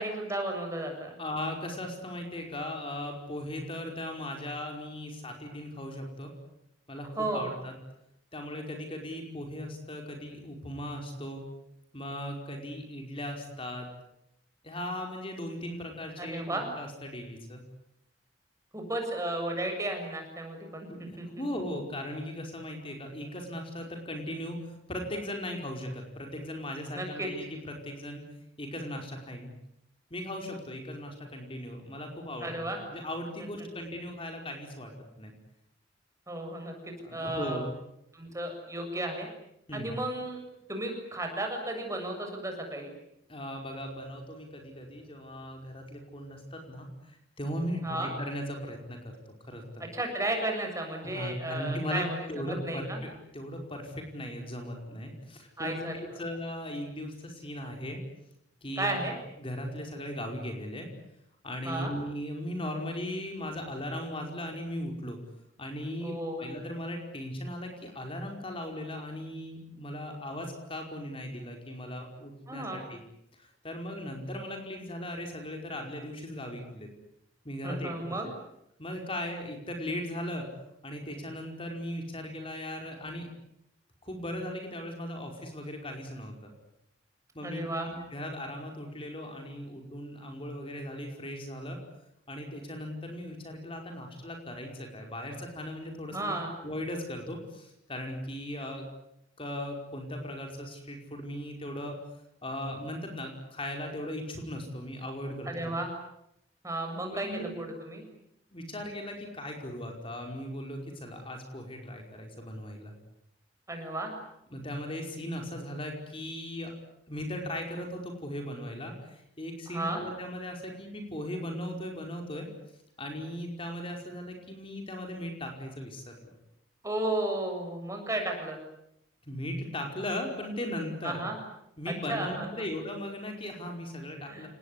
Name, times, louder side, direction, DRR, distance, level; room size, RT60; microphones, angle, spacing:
voice 1, 0.0-1.2 7.2-7.5 16.2-16.7 18.7-21.4 26.9-27.3 32.4-32.8 33.4-33.5 36.3-37.6 38.1-39.3 39.7-40.4 40.7-42.9 47.8-48.1 49.9-53.0 55.6-55.9 58.8-59.1 61.6-61.9 66.0-66.4 72.5-72.8 77.6-78.3 87.4-87.9 96.1-96.5 105.5-105.9 106.6-108.0 113.7-114.1 119.7-120.0 126.8-128.6 131.0-131.4 131.9-132.5 134.3-134.5, right 1 dB, 20° right, 3 dB, 7.4 m, -34 dB
voice 2, 1.2-6.3 6.9-7.7 8.3-11.4 11.9-13.9 14.6-17.6 20.9-24.6 24.9-28.2 28.6-29.5 30.1-34.9 35.2-35.3 37.0-37.8 39.7-39.9 43.3-49.8 51.0-52.0 52.3-58.0 58.6-59.0 59.4-60.9 61.4-65.2 65.6-73.0 73.3-76.9 77.5-78.2 78.8-80.5 80.8-83.3 84.0-86.5 87.3-91.8 92.3-98.8 99.4-102.0 102.4-105.7 107.1-107.5 108.5-112.9 114.5-116.7 117.1-122.5 123.0-126.3 129.2-131.2 131.8-134.5, left 1 dB, 30° left, 3 dB, 5.2 m, -38 dB
29.5 x 20.0 x 9.9 m, 0.79 s
head